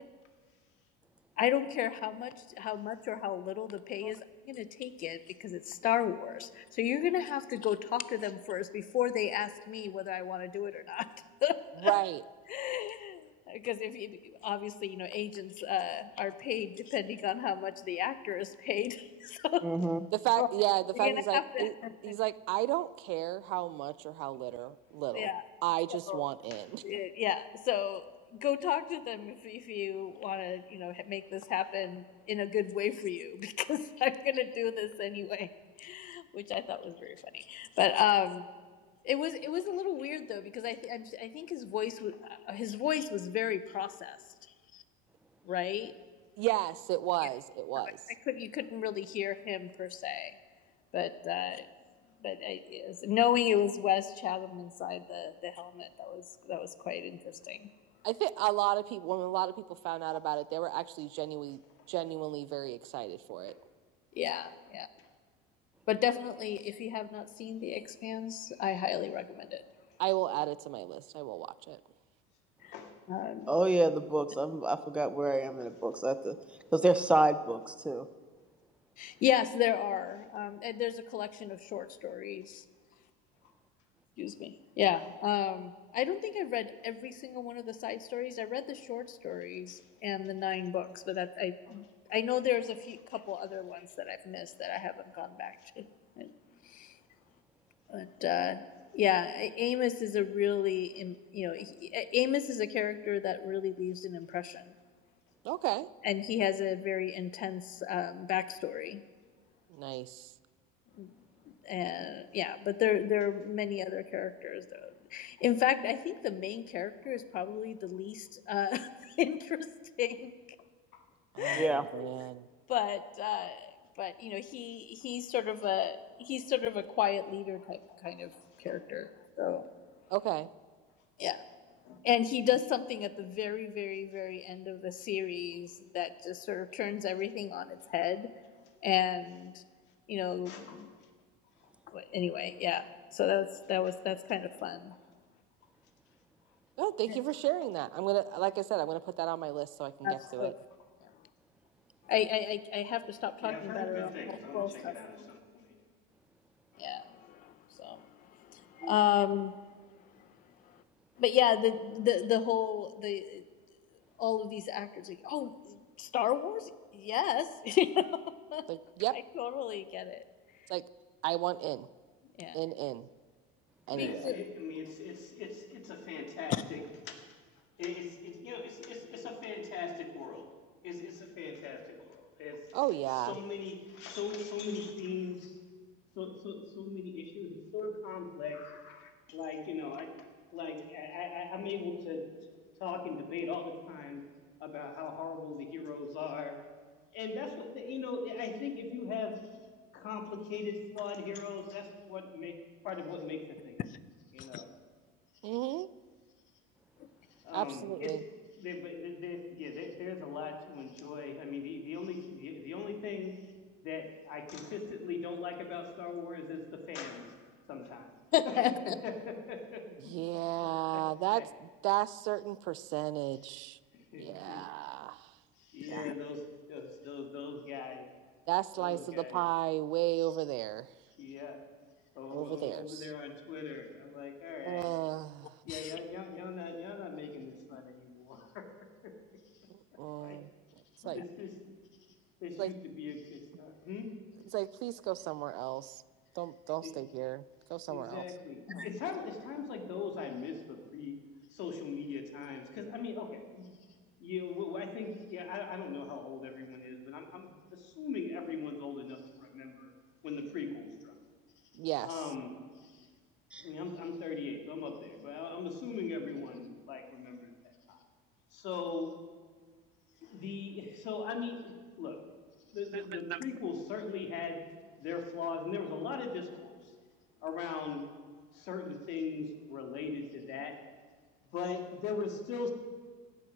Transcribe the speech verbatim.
I don't care how much, how much or how little the pay is, I'm gonna take it because it's Star Wars. So you're gonna have to go talk to them first before they ask me whether I wanna do it or not. Right. Because if you, obviously, you know, agents uh, are paid depending on how much the actor is paid. So mm-hmm. The fact, yeah, the fact is like, to... he's like, I don't care how much or how little, little. Yeah. I just so, want in. Yeah, so go talk to them if, if you want to, you know, make this happen in a good way for you, because I'm going to do this anyway, which I thought was very funny. But, um, It was it was a little weird though, because I th I think his voice was uh, his voice was very processed, right? Yes, it was. It was. I could you couldn't really hear him per se, but uh, but I, yes, knowing it was Wes Chatham inside the the helmet, that was that was quite interesting. I think a lot of people when a lot of people found out about it, they were actually genuinely genuinely very excited for it. Yeah, yeah. But definitely, if you have not seen The Expanse, I highly recommend it. I will add it to my list. I will watch it. Um, oh yeah, the books. I'm, I forgot where I am in the books. I have to, because they're side books too. Yes, there are. Um, and there's a collection of short stories. Excuse me. Yeah. Um, I don't think I've read every single one of the side stories. I read the short stories and the nine books, but that I. I know there's a few couple other ones that I've missed that I haven't gone back to. But uh, yeah, Amos is a really, you know, he, Amos is a character that really leaves an impression. Okay. And he has a very intense um, backstory. Nice. And yeah, but there there are many other characters though. In fact, I think the main character is probably the least uh, interesting. Yeah. Man. But uh, but you know he he's sort of a he's sort of a quiet leader type kind of character. So okay. Yeah. And he does something at the very very very end of the series that just sort of turns everything on its head, and you know. Anyway, yeah. So that's that was that's kind of fun. Oh, thank you for sharing that. I'm gonna, like I said, I'm gonna put that on my list so I can Absolutely. get to it. I, I, I have to stop talking yeah, about it around whole stuff. Yeah. So, um, but yeah, the, the, the whole, the, all of these actors, like, oh, Star Wars? Yes. Like, yep. I totally get it. Like, I want in. Yeah. In, in. Anyway. I mean, it's, it's, it's, it's a fantastic, it's, it's, you know, it's, it's, it's a fantastic world. It's, it's a fantastic world. It's oh yeah. So many, so so many themes, so so so many issues. It's so complex. Like you know, I like I, I I'm able to talk and debate all the time about how horrible the heroes are, and that's what the, you know. I think if you have complicated, flawed heroes, that's what make part of what makes a thing. You know. Mhm. Um, Absolutely. It, There, but there, yeah, there, there's a lot to enjoy. I mean, the, the only the, the only thing that I consistently don't like about Star Wars is the fans sometimes. Yeah, that's that's certain percentage. Yeah. Yeah, those those those, those guys. That slice those of guys. the pie way over there. Yeah. Oh, over there. Over there on Twitter. I'm like, all right. Uh, yeah, y'all, y'all not y'all not making this fun anymore. Um, it's like, this, this, this like, used to be a good stuff. Hmm? It's like, please go somewhere else. Don't don't stay here. Go somewhere exactly. else. It's times, it's times like those I miss the pre-social media times. Because, I mean, okay, you know, I think, yeah, I, I don't know how old everyone is, but I'm, I'm assuming everyone's old enough to remember when the prequels dropped. Yes. Um, I mean, I'm, I'm thirty-eight, so I'm up there. But I'm assuming everyone, like, remembers that time. So... The so I mean look the, the, the prequels certainly had their flaws, and there was a lot of discourse around certain things related to that, but there was still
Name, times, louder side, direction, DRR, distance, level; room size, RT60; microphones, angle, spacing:
voice 1, 1.4-4.2 4.5-11.1 11.4-11.9 12.5-19.9 20.4-20.5 21.0-21.7 25.1-25.4 26.1-26.2 26.8-28.0 28.3-35.5 35.8-38.5 39.0-44.2 44.7-44.8 45.5-45.9 48.3-50.3 50.9-51.7 52.2-57.7 64.2-64.9 65.9-69.6 72.6-72.7 73.1-73.5 79.0-82.6 84.2-91.8 92.1-95.8 96.2-96.3 96.7-96.9 97.9-98.6 98.9-104.7 106.0-109.0 111.0-111.1 111.6-119.7 120.0-120.3 121.4-122.3 122.7-128.3 128.6-129.1 129.4-129.6 131.2-131.4 132.0-138.3 138.8-139.6 140.1-140.9 141.9-144.9 147.1-147.2 150.0-150.5 152.1-154.1 154.5-155.0 156.8-158.0 158.4-159.5 161.2-163.4 164.2-168.2 168.5-168.6 169.1-170.2 172.4-172.6 174.0-174.4 204.4-204.6 218.3-218.9 225.8-226.1 235.7-235.9 241.0-241.1 248.7-248.9, left 12 dB, 40° left, 15 dB, 0.6 m, -33 dB
voice 2, 11.8-12.2 20.1-21.7 22.0-25.3 25.6-26.8 46.4-48.0 58.0-61.6 61.9-63.5 70.0-71.8 105.4-105.9 109.7-110.3 121.3-122.5 130.1-130.5 146.8-150.5 168.7-169.2 170.7-170.8 171.2-171.9 172.5-173.1 173.9-174.3 182.7-183.3 205.4-205.9 207.5-208.2 220.1-223.8 224.2-225.3 225.9-226.1 228.5-230.9 232.3-233.1 234.6-235.5 240.0-240.5 241.0-241.2 242.6-242.7 244.5-246.0 246.4-247.4 247.7-248.2 261.7-262.1 272.9-273.4, right 19 dB, 65° right, 21 dB, 0.4 m, -33 dB
voice 3, 19.6-20.0 73.5-76.3 76.7-78.1 121.5-121.8 158.8-158.9 263.5-263.6, right 1 dB, 5° right, 13 dB, 0.4 m, -29 dB
voice 4, 140.5-140.8 141.6-141.7 153.4-155.8 173.9-177.4 177.8-180.5 180.8-182.8 183.1-185.6 186.2-190.1 190.5-192.3 192.8-194.2 194.6-196.6 197.1-199.4 199.9-202.6 202.8-203.8 204.3-204.7 207.4-208.1 208.5-213.5 213.8-218.1 218.4-219.8 220.9-221.0 221.3-221.5 223.9-224.7 225.6-228.1 228.8-229.4 231.2-231.6 232.2-234.9 235.6-238.6 239.5-239.7 240.2-240.4 241.1-241.7 242.4-244.1 246.8-246.9 247.9-251.1 251.5-253.7 254.2-259.9 260.2-261.1 262.0-263.1 263.6-268.0 268.5-269.1 270.2-272.2 272.7-274.6 275.0-276.9 277.4-278.0 278.5-280.7 281.5-282.7, left 6 dB, 60° left, 4 dB, 2.0 m, -40 dB
16.0 x 7.8 x 6.3 m, 1.5 s
cardioid pair, 140°, 20 cm